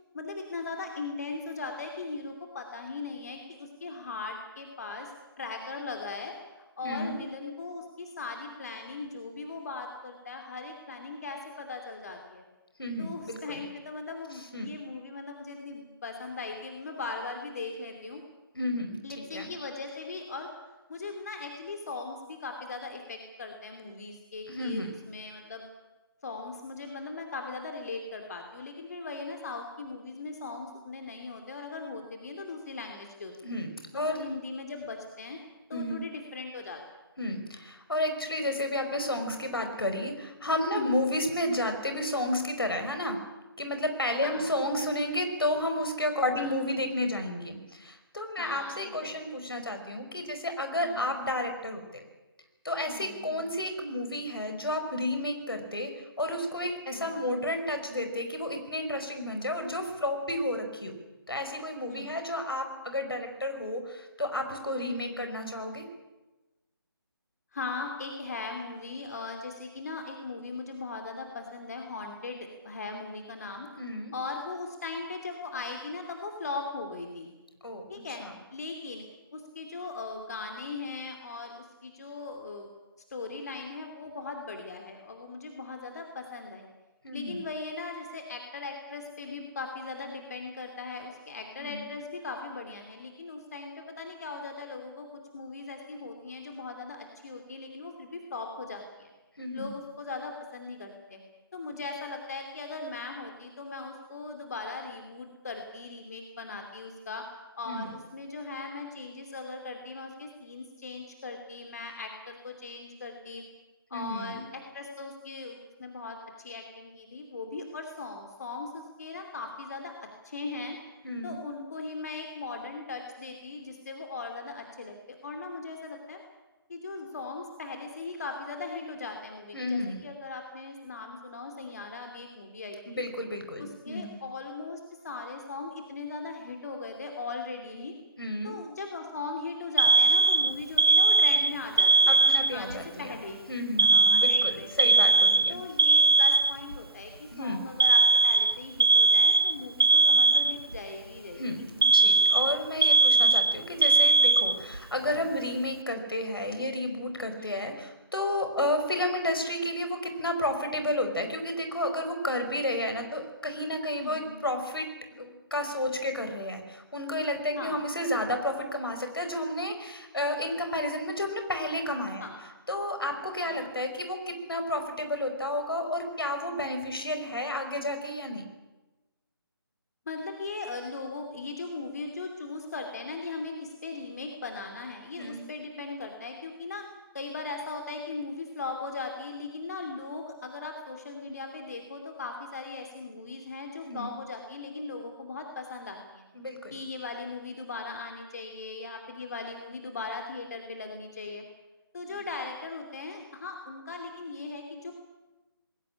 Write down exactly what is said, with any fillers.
मतलब इतना ज़्यादा इंटेंस हो जाता है कि हीरो को पता ही नहीं है कि उसके हार्ट के पास ट्रैकर लगा है और हुँ। विलन को उसकी सारी प्लानिंग जो भी वो बात करता है, हर एक प्लानिंग कैसे पता चल जाती है। हुँ, तो हुँ, उस बिल्कुल। टाइम पे तो मतलब हुँ। ये मूवी मतलब मुझे इतनी पसंद आई थी, मैं बार-बार भी देख लेती हूँ। हुँ, हुँ, लिप ठीक है। सिंक की वजह से भी और मुझे ना एक्चुअली सॉन्ग्स भी काफ़ी ज़्यादा इफ़ेक्ट करते हैं मूवीज़ के हुँ, कि हुँ। उसमें मतलब सॉन्ग्स मुझे मतलब मैं काफ़ी ज़्यादा रिलेट कर पाती हूँ। लेकिन फिर वही है ना साउथ की मूवीज़ में सॉन्ग्स उतने नहीं होते और अगर होते भी हैं तो दूसरी लैंग्वेज के होते हैं। हुँ, तो और हिंदी में जब बजते हैं तो थोड़े हुँ, डिफरेंट हो जाते हैं। हुँ। और एक्चुअली जैसे भी आपने सॉन्ग्स की बात करी, हम ना हुँ, हुँ। मूवीज़ में जाते भी सॉन्ग्स की तरह है, है ना? कि मतलब पहले हम हाँ, सॉन्ग सुनेंगे तो हम उसके अकॉर्डिंग मूवी देखने जाएँगे। तो मैं आपसे हाँ, एक क्वेश्चन एग्ज़ैक्टली। पूछना चाहती हूँ कि जैसे अगर हुँ, आप डायरेक्टर होते, तो ऐसी हुँ, कौन-सी एक मूवी है जो आप रीमेक करते और उसको एक ऐसा हुँ, मॉडर्न टच देते कि वो इतनी इंटरेस्टिंग बन जाए और जो फ्लॉप भी हो रखी हो? तो ऐसी कोई मूवी है हुँ। जो आप अगर डायरेक्टर हो, तो आप उसको रीमेक करना चाहोगे? हाँ, एक है मूवी अ, जैसे कि ना एक मूवी मुझे बहुत ज़्यादा पसंद है, हॉन्टेड है मूवी का नाम हुँ। और वो उस टाइम पे जब वो आई थी ना तब वो फ्लॉप हो गई थी, ओह! ठीक है? अच्छा। लेकिन उसके जो अ, गाने हैं और उसकी जो अ, स्टोरी लाइन है वो बहुत बढ़िया है और वो मुझे बहुत ज़्यादा पसंद आई। हुँ, लेकिन हुँ। वही है ना जैसे एक्टर एक्ट्रेस पे भी काफ़ी ज़्यादा डिपेंड करता है, उसके एक्टर हुँ। एक्ट्रेस भी काफ़ी बढ़िया थे, लेकिन उस टाइम पे पता नहीं क्या हो जाता है लोगों को कुछ मूवीज़ ऐसी होती हैं जो बहुत ज़्यादा अच्छी होती हैं लेकिन वो फिर भी फ्लॉप हो जाती हैं। हुँ, लोग हुँ। उसको ज़्यादा पसंद नहीं करते। तो मुझे ऐसा लगता है कि अगर मैं होती तो मैं उसको दोबारा रीबूट करती, रीमेक बनाती उसका और हुँ। उसमें जो है मैं चेंजेस अगर करती, मैं उसके सीन्स चेंज करती, मैं एक्टर को चेंज करती हुँ, और हुँ। एक्ट्रेस तो उसकी उसने बहुत अच्छी एक्टिंग की थी वो भी और सॉन्ग सॉन्ग्स उसके ना काफ़ी ज़्यादा अच्छे हैं, तो हुँ। उनको ही मैं एक मॉडर्न टच देती जिससे वो और ज़्यादा अच्छे लगते और ना मुझे ऐसा लगता है कि जो सॉन्ग्स पहले से ही काफ़ी ज़्यादा हिट हो जाते हैं मूवी के, हुँ, जैसे कि हुँ। अगर आपने नाम सुना हो सैयारा अभी एक मूवी आई थी, बिल्कुल, बिल्कुल। उसके हुँ। ऑलमोस्ट सारे सॉन्ग इतने ज़्यादा हिट हो गए थे ऑलरेडी ही, हुँ। तो जब सॉन्ग हिट हो जाते हैं ना तो मूवी जो होती है ना वो ट्रेंड में आ जाती है, अपने आप ही आ आने से जाती है। पहले ही। हुँ, हुँ। हाँ, बिल्कुल, सही एग्ज़ैक्टली। बात बोली है। तो ये एक प्लस पॉइंट होता है कि हुँ। सॉन्ग अगर आपके पहले से ही हिट हो जाएँ तो मूवी तो समझ लो हिट जाएगी ही हुँ, जाएगी। जी। और मैं ये पूछना चाहती हूँ कि जैसे देखो, अगर हम रीमेक करते हैं, ये रीबूट करते हैं, तो अ, फ़िल्म इंडस्ट्री के लिए वो कितना प्रॉफ़िटेबल होता है? क्योंकि देखो अगर वो कर भी रहे हैं ना, तो कहीं न कहीं वो एक हुँ, प्रॉफ़िट का सोच के कर रहे हैं। उनको ये लगता है कि हम हाँ, इससे ज़्यादा प्रॉफ़िट कमा सकते हैं, जो हमने अ, इन कंपैरिज़न में जो हमने पहले कमाया है। हाँ, तो आपको क्या हाँ। लगता है कि वो कितना प्रॉफ़िटेबल होता होगा और क्या वो बेनिफिशियल है आगे जाके या नहीं? मतलब ये अ, लोगों ये जो मूवी जो चूज़ करते हैं ना कि हमें किस पे रीमेक बनाना है, ये उस हुँ। पे डिपेंड करता है क्योंकि ना कई बार ऐसा होता है कि मूवी फ्लॉप हो जाती है लेकिन ना लोग अगर आप सोशल मीडिया पे देखो तो काफ़ी सारी ऐसी मूवीज़ हैं जो फ्लॉप हो हुँ। जाती हैं लेकिन लोगों को बहुत पसंद आती हैं, कि बिल्कुल। ये वाली मूवी दोबारा आनी चाहिए या फिर ये वाली मूवी दोबारा थिएटर पे लगनी चाहिए। तो जो डायरेक्टर होते हैं हाँ, उनका लेकिन ये है कि जो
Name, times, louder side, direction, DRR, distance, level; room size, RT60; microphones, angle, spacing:
voice 1, 0.1-5.1 5.4-12.4 13.0-18.2 19.0-20.5 20.9-25.7 26.2-33.3 33.9-35.4 35.7-36.8 40.8-41.1 44.2-44.7 46.4-46.6 48.4-49.1 50.8-51.1 52.9-53.6 56.9-57.3 61.9-62.2 64.9-65.3 67.5-73.7 74.1-77.3 77.9-78.2 78.5-79.0 79.3-82.7 83.1-86.7 87.1-99.1 99.5-101.2 101.5-113.4 113.9-119.9 120.2-120.8 121.2-126.2 126.7-133.0 133.6-137.9 138.4-142.2 142.5-143.4 143.8-144.9 145.5-151.9 155.1-155.3 157.4-157.8 164.0-164.3 167.5-167.8 172.2-172.3 173.5-173.6 180.1-186.8 187.1-196.3 196.7-201.4 201.9-204.9, left 3 dB, 40° left, 4 dB, 2.8 m, -39 dB
voice 2, 6.8-7.2 12.8-13.6 14.5-14.7 18.5-19.0 19.3-19.5 24.5-24.9 33.4-34.2 35.7-36.0 37.2-43.2 43.6-52.0 52.6-55.9 56.2-60.9 61.3-65.8 73.8-74.1 77.6-77.8 78.2-78.3 87.0-87.4 91.6-91.9 99.4-99.7 107.7-107.9 113.9-114.4 121.0-121.4 129.5-130.0 132.9-134.2 138.2-138.6 142.1-143.2 143.5-145.6 147.3-147.6 151.4-172.2 172.7-178.4 185.2-185.5 193.8-194.1 196.3-196.8 202.1-202.2, left 1 dB, 70° left, 6 dB, 5.2 m, -31 dB
Alarm, 139.8-142.7 143.8-146.8 147.8-150.8 151.8-154.8, right 3 dB, 75° right, 0.9 m, -20 dB
20.5 x 18.0 x 10.0 m, 1.1 s
figure-of-eight pair, 150°, 13 cm